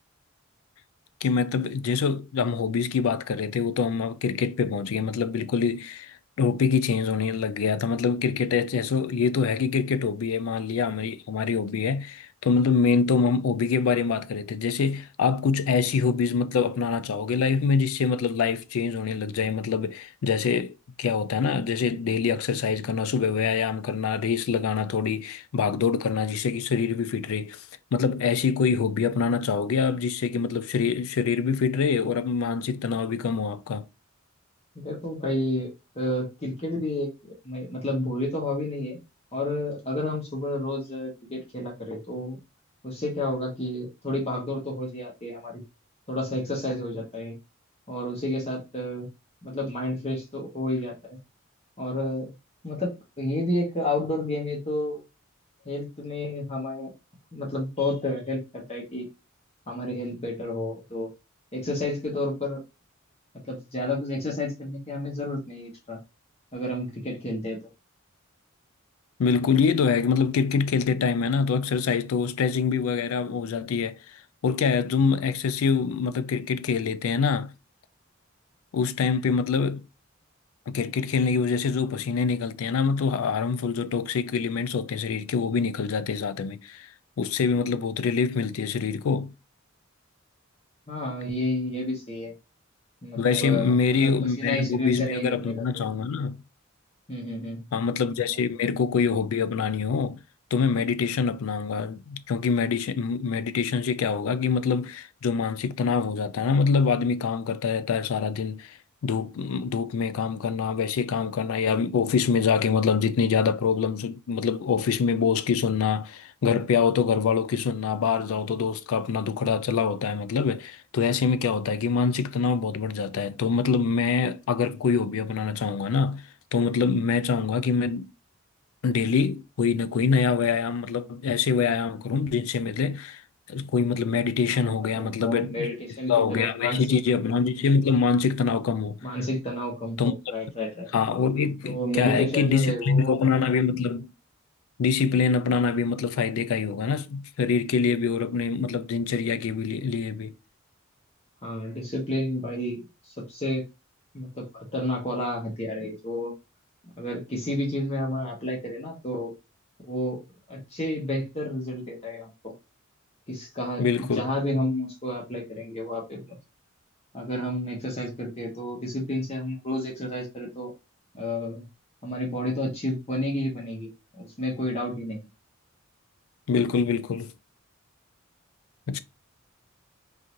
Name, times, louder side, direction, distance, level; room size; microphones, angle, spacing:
voice 1, 1.2-27.6 27.9-33.8 69.2-74.0 74.4-77.5 78.7-79.8 80.7-86.9 87.2-89.3 93.2-96.4 97.7-100.2 100.5-108.8 109.0-126.2 126.5-128.1 128.8-133.2 133.5-135.7 136.1-139.0 140.0-140.1 140.9-144.1 144.8-150.3 163.8-164.2 176.5-177.3 178.9-179.0, left 5 dB, 80° left, 0.4 m, -25 dB
voice 2, 34.8-35.7 35.9-39.0 39.3-42.4 42.8-45.5 46.1-47.3 47.9-49.1 49.4-51.2 51.8-52.3 52.6-52.9 53.2-55.0 55.6-56.9 57.3-59.1 59.7-61.1 61.5-62.6 63.5-66.0 66.5-67.6 90.9-92.3 93.0-95.8 97.1-97.6 98.3-98.4 134.5-136.8 139.0-140.9 141.6-143.2 151.4-152.8 153.3-153.6 154.1-156.3 157.0-159.3 159.9-160.2 160.5-162.3 163.3-166.3 167.1-170.7 171.1-171.6 172.0-173.9 174.2-175.2, left 1 dB, 30° left, 1.0 m, -30 dB
3.7 x 3.0 x 2.6 m
head